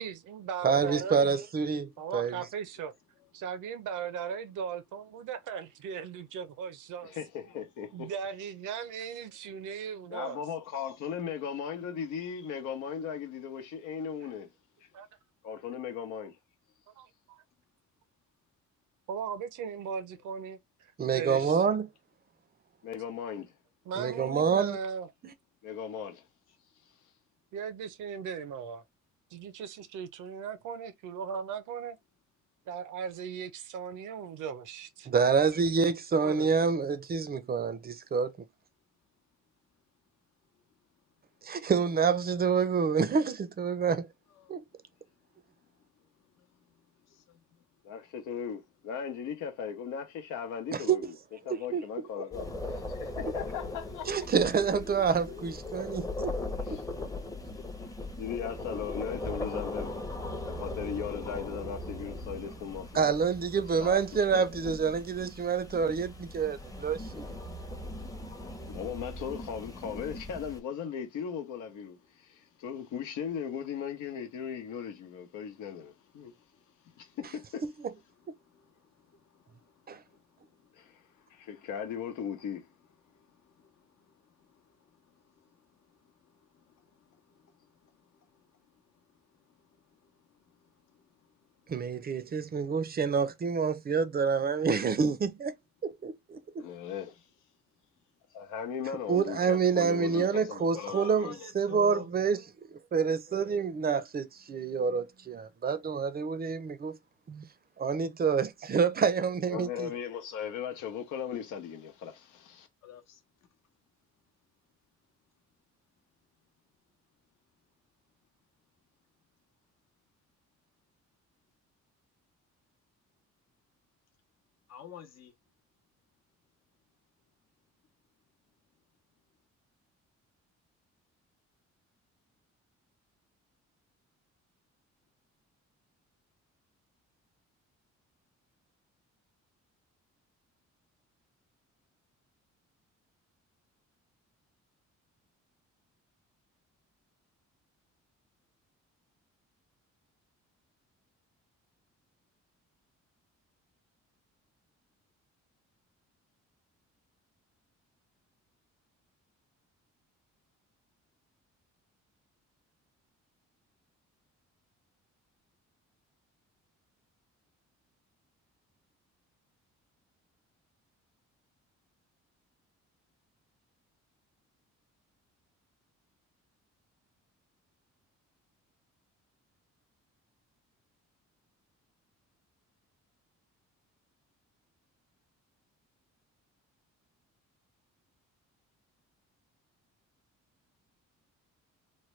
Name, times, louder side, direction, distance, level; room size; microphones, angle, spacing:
voice 1, 0.0-1.3 2.0-2.9 3.3-7.2 7.9-10.4 14.9-15.1 16.9-17.4 19.1-21.7 23.8-25.1 27.5-28.8 29.3-32.0 32.7-35.1 36.2-36.6, right 7 dB, 80° right, 0.6 m, -38 dB
voice 2, 0.6-2.4 21.0-21.9 24.0-24.8 35.1-38.3 41.4-44.1 44.5-44.6 50.7-51.0 51.5-51.8 54.1-56.3 56.7-56.8 62.9-67.4 79.9-80.0 91.7-95.5 95.8-96.7 99.1-102.4 102.7-107.0 107.3-107.4 107.8-109.9, right 6 dB, 30° right, 0.5 m, -28 dB
voice 3, 7.0-8.1 10.1-14.5 15.4-16.3 22.8-23.5 25.6-26.2 47.8-51.1 51.4-52.5 52.7-54.1 56.7-56.8 58.2-59.9 60.4-63.2 63.7-64.0 64.3-64.5 68.7-76.3 77.0-77.6 80.7-81.0 81.3-82.7 96.6-97.2 98.3-101.4 109.5-112.7, left 7 dB, 90° left, 0.9 m, -38 dB
voice 4, 47.1-47.4 78.5-78.7 79.1-79.7 80.1-80.2 83.4-83.7 84.5-84.6 85.4-85.5 86.8-86.9 87.8-87.9 100.1-102.1 112.8-113.2 124.7-125.3, left 9 dB, 60° left, 0.8 m, -47 dB
sound 1, 52.3-70.6, left 2 dB, 10° left, 0.7 m, -39 dB
3.1 x 2.2 x 3.1 m
cardioid pair, 90°, 30 cm